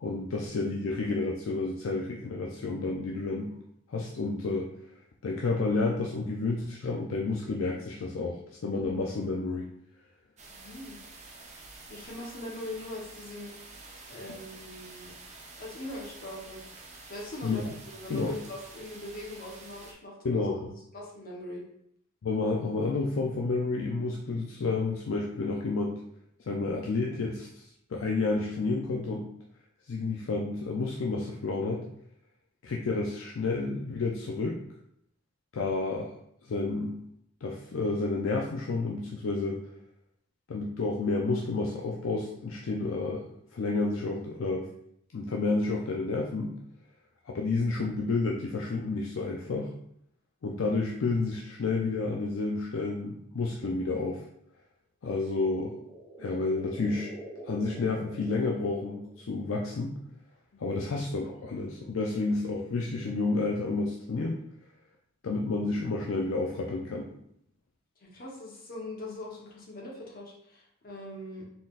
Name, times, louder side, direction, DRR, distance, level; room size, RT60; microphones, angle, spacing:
voice 1, 0.0-3.5 3.9-4.7 5.2-9.7 17.4-17.7 18.1-18.3 20.2-20.7 22.2-26.0 26.5-29.3 29.9-31.8 32.6-34.6 35.5-36.1 36.4-37.0 37.4-39.6 40.5-43.2 43.5-44.7 45.1-46.5 47.3-49.7 50.4-54.2 55.0-55.8 56.2-57.1 57.4-60.0 60.6-64.4 65.2-67.1, left 3 dB, 65° left, -1 dB, 0.5 m, -30 dB
sound 1, 10.4-19.9, right 3 dB, 35° right, 0.7 m, -48 dB
voice 2, 10.5-11.0 11.9-13.5 14.1-15.1 15.6-16.6 17.1-20.5 20.9-21.6 60.5-60.8 68.0-71.4, left 1 dB, 45° left, -3 dB, 1.0 m, -41 dB
sound 2, 55.5-59.5, right 1 dB, ahead, 0.9 m, -46 dB
4.0 x 3.8 x 2.4 m, 0.72 s
head